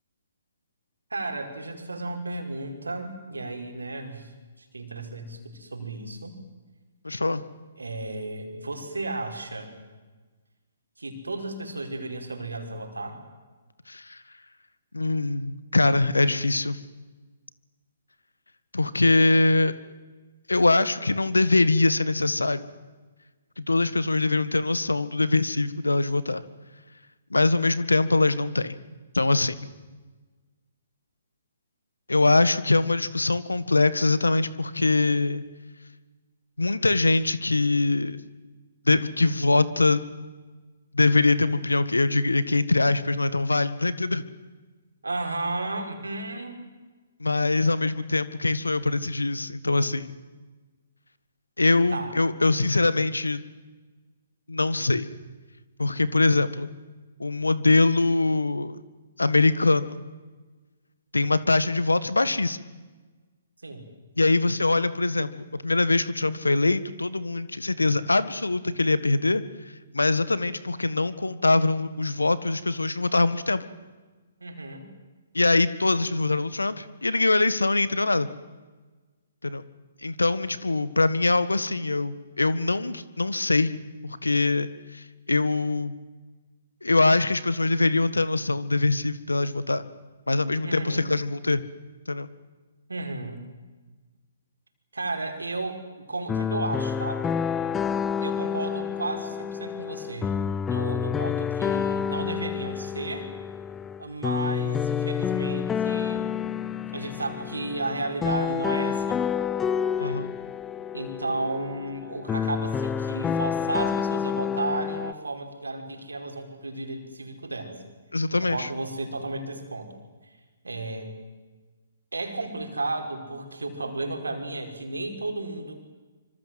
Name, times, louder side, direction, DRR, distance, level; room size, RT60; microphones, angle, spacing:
voice 1, 1.1-6.4 7.8-9.7 11.0-13.2 45.0-46.6 51.9-52.1 63.6-63.9 74.4-74.9 90.6-91.1 92.9-93.4 94.9-97.3 98.2-100.4 100.7-103.3 104.0-106.3 106.9-109.2 109.9-110.2 110.9-117.8 118.4-120.0 120.6-121.1 122.1-126.0, right 2 dB, 85° right, 5 dB, 5.1 m, -33 dB
voice 2, 7.0-7.4 13.9-14.2 14.9-16.8 18.7-19.7 20.5-22.6 23.6-26.4 27.3-28.8 29.1-29.5 32.1-35.4 36.6-38.2 38.9-40.0 40.9-44.2 47.2-50.1 51.6-53.4 54.5-55.0 55.8-56.7 57.2-58.8 59.2-60.0 61.1-62.6 64.2-69.4 69.9-73.6 75.3-78.3 79.4-79.6 80.0-85.9 86.8-89.8 90.3-91.6 92.1-92.3 110.0-110.3 118.1-118.7, left 2 dB, 90° left, 15 dB, 1.6 m, -23 dB
sound 1, 96.3-115.1, left 7 dB, 15° left, 0.9 m, -29 dB
25.5 x 25.5 x 7.7 m, 1.3 s
figure-of-eight pair, 130°, 0 cm